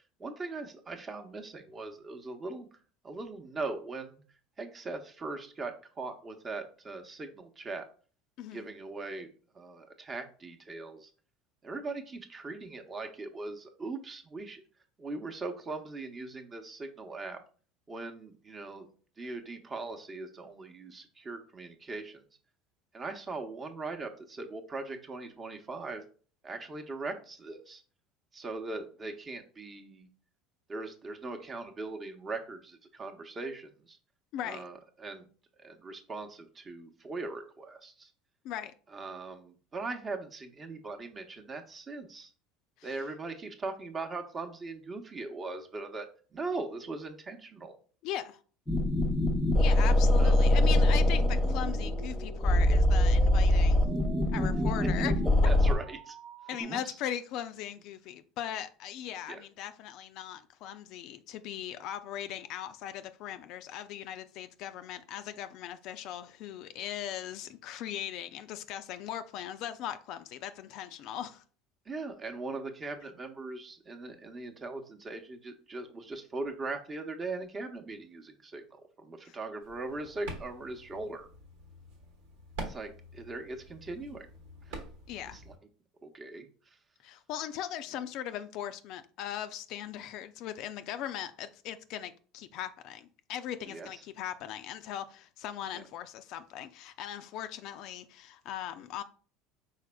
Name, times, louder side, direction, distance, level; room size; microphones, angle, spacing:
voice 1, 0.2-2.7 3.0-4.2 4.6-7.9 8.5-11.1 11.6-14.6 15.0-17.4 17.9-18.9 19.2-22.2 22.9-26.0 26.4-27.8 28.3-30.1 30.7-34.0 34.4-35.3 35.6-38.1 38.9-42.3 42.8-47.8 49.8-50.4 55.4-56.2 56.6-56.9 59.3-59.4 71.9-81.3 82.6-84.3 84.7-84.8 85.3-85.5 86.0-86.8 93.7-93.9 95.7-95.8, right 3 dB, 25° right, 0.7 m, -40 dB
voice 2, 8.4-8.7 34.3-34.6 38.4-38.7 42.8-42.9 48.0-48.4 49.6-53.9 54.3-55.2 55.4-55.5 56.5-71.4 79.2-79.4 85.1-85.4 87.0-99.0, left 10 dB, 60° left, 0.3 m, -39 dB
sound 1, 48.7-55.7, left 1 dB, 5° left, 0.8 m, -24 dB
sound 2, 49.8-56.6, right 5 dB, 70° right, 0.6 m, -46 dB
sound 3, 79.6-85.6, right 2 dB, 90° right, 1.2 m, -46 dB
4.8 x 4.1 x 2.2 m
supercardioid pair, 110°, 0 cm